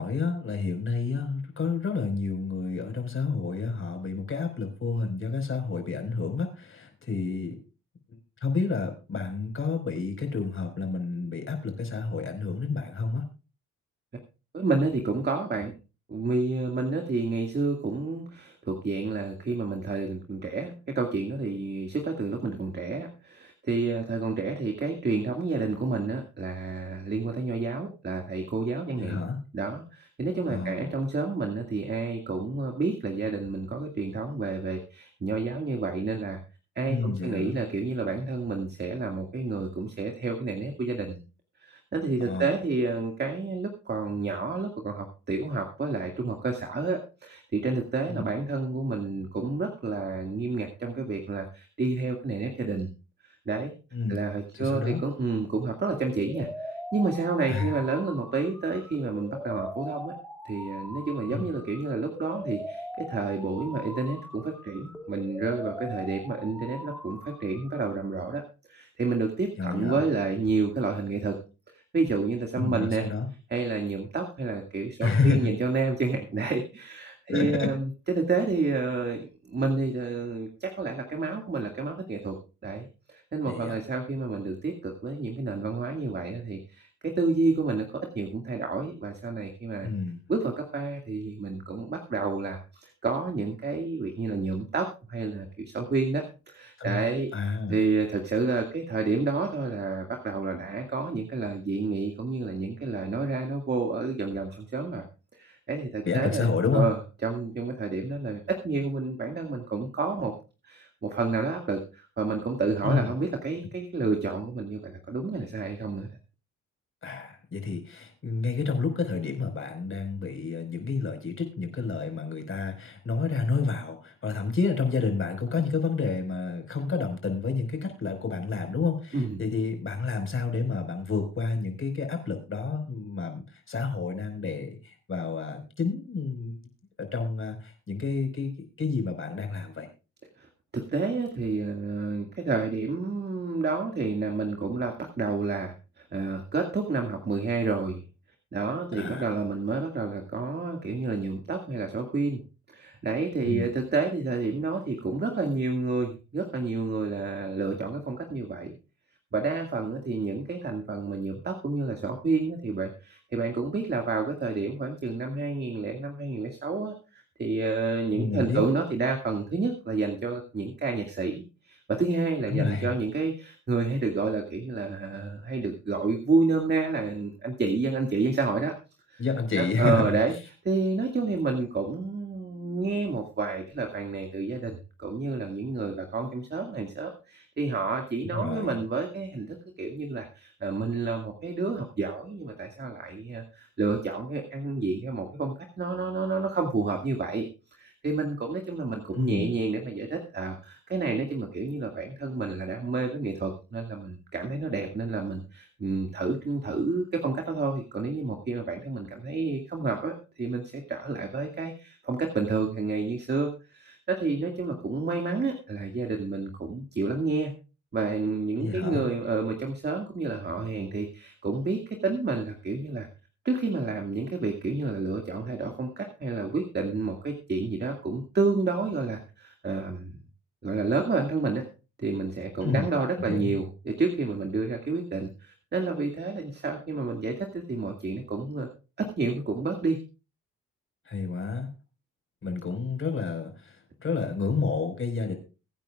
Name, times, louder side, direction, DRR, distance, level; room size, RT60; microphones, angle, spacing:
voice 1, 0.0-7.6 8.4-13.2 29.0-29.4 30.5-31.0 36.9-37.6 42.2-42.6 48.1-48.3 53.9-54.2 54.6-55.0 57.5-57.8 61.3-61.5 69.6-70.0 72.6-73.3 75.0-75.5 77.3-77.7 83.5-83.8 89.8-90.2 96.8-97.0 97.3-97.8 106.0-106.9 112.8-113.1 117.0-136.6 137.0-138.5 138.8-139.9 148.9-149.2 153.4-153.7 168.1-168.6 172.5-172.9 179.2-180.2 188.3-188.8 199.1-199.5 218.6-219.1 232.6-232.9 233.3-233.5 241.0-241.7 242.4-245.3, left 4 dB, 45° left, 4 dB, 5.1 m, -29 dB
voice 2, 14.5-15.7 16.1-29.2 29.5-36.4 36.8-41.2 41.6-52.9 53.2-53.7 54.1-60.1 60.4-71.4 71.7-73.1 73.5-82.4 82.6-89.9 90.3-97.3 97.7-105.0 105.3-107.0 107.2-110.3 110.6-116.1 129.1-129.4 140.4-148.0 148.5-152.4 152.7-158.8 159.3-178.7 179.1-179.2 179.6-180.3 180.6-197.5 197.8-217.5 217.9-223.1 223.4-230.2 230.6-231.7 232.0-238.7 239.0-240.0, right 3 dB, 35° right, 4 dB, 2.1 m, -30 dB
sound 1, 55.9-67.9, equal, ahead, 2.4 m, -41 dB
23.0 x 9.3 x 2.4 m, 0.31 s
cardioid pair, 90°, 30 cm